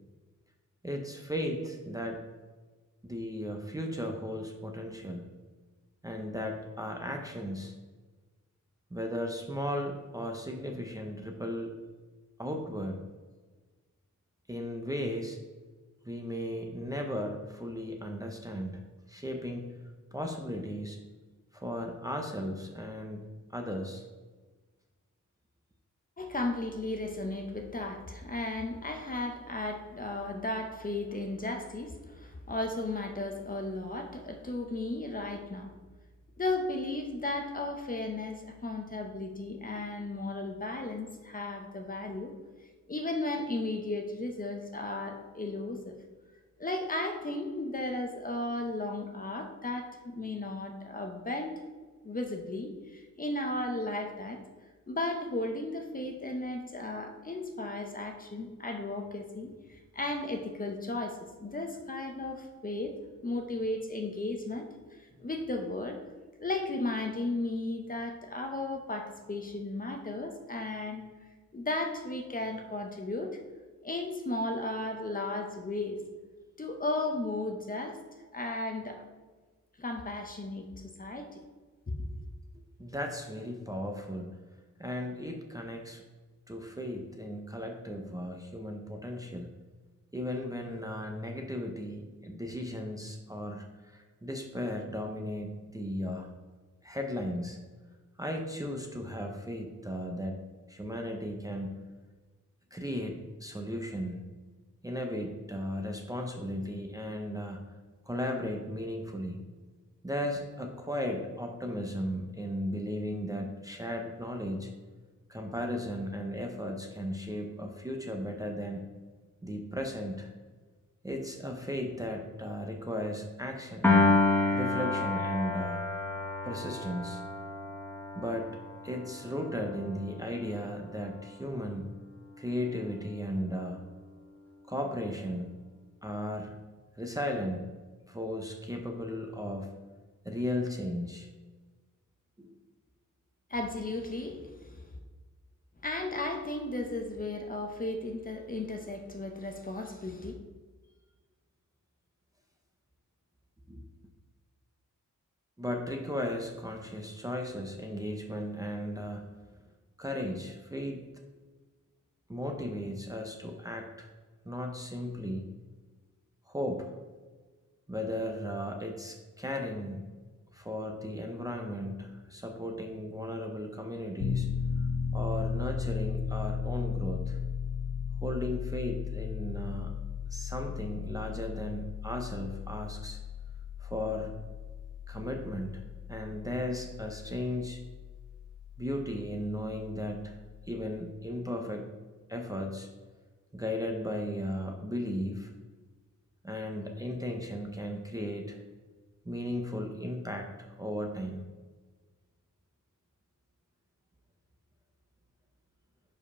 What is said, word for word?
It's faith that the uh, future holds potential and that our actions, whether small or significant, ripple outward in ways we may never fully understand, shaping possibilities for ourselves and others. I completely resonate with that, and I had at uh, that faith in justice also matters a lot to me right now. The belief that uh, fairness, accountability, and moral balance have the value even when immediate results are elusive. Like, I think there is a long arc that may not uh, bend visibly in our lifetimes, but holding the faith in it uh, inspires action, advocacy, and ethical choices. This kind of faith motivates engagement with the world, like reminding me that our participation matters and that we can contribute in small or large ways to a more just and compassionate society. That's very powerful and it connects to faith in collective uh, human potential. Even when uh, negativity, decisions, or despair dominate the uh, headlines, I choose to have faith uh, that humanity can create solution, innovate uh, responsibility, and uh, collaborate meaningfully. There's a quiet optimism in believing that shared knowledge, comparison, and efforts can shape a future better than the present. It's a faith that uh, requires action, reflection, and uh, persistence, but it's rooted in the idea that human creativity and uh, cooperation are resilient force capable of real change. Absolutely. And I think this is where our faith inter- intersects with responsibility. But requires conscious choices, engagement, and uh, courage. Faith motivates us to act, not simply hope, whether uh, it's caring for the environment, supporting vulnerable communities, or nurturing our own growth. Holding faith in uh, something larger than ourselves asks for commitment, and there's a strange beauty in knowing that even imperfect efforts, guided by uh, belief and intention, can create meaningful impact over time.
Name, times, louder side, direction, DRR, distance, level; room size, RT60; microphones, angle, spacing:
voice 1, 0.8-2.2 3.0-5.2 6.0-7.8 8.9-11.7 12.4-13.0 14.5-15.4 16.0-18.8 19.1-19.7 20.1-21.0 21.5-24.0 82.8-84.3 84.8-86.0 86.5-89.5 90.1-96.3 96.8-97.6 98.2-100.4 100.7-101.7 102.7-104.2 104.8-107.6 108.1-109.4 110.0-114.7 115.3-118.9 119.4-120.3 121.0-123.9 124.5-125.9 126.4-127.2 128.2-128.5 128.8-131.9 132.4-133.8 134.7-135.5 136.0-136.6 137.0-137.7 138.1-139.7 140.2-141.3 142.4-142.5 153.7-153.8 155.6-159.3 160.0-161.0 162.3-164.1 164.5-165.5 166.5-166.9 167.9-170.1 170.5-174.5 175.1-177.4 178.2-179.9 180.3-183.2 183.8-184.4 185.1-185.8 186.1-187.8 188.8-190.4 190.7-192.0 192.3-192.9 193.5-195.5 196.4-198.6 199.2-201.4, equal, 10° right, 1 dB, 0.6 m, -36 dB
voice 2, 26.2-35.7 36.4-42.3 42.9-45.9 46.6-51.5 52.0-54.4 54.9-62.9 63.2-64.7 65.0-66.0 66.4-71.1 71.5-73.3 73.8-76.0 76.6-78.0 78.3-79.0 79.8-81.4 143.5-144.9 145.8-150.3, left 2 dB, 25° left, 3 dB, 0.7 m, -35 dB
Piano, 123.8-130.2, left 3 dB, 5° left, 1.0 m, -29 dB
Piano 2, 174.2-190.9, left 6 dB, 65° left, 0.5 m, -36 dB
5.0 x 4.8 x 5.5 m, 1.3 s
wide cardioid pair, 145°, 31 cm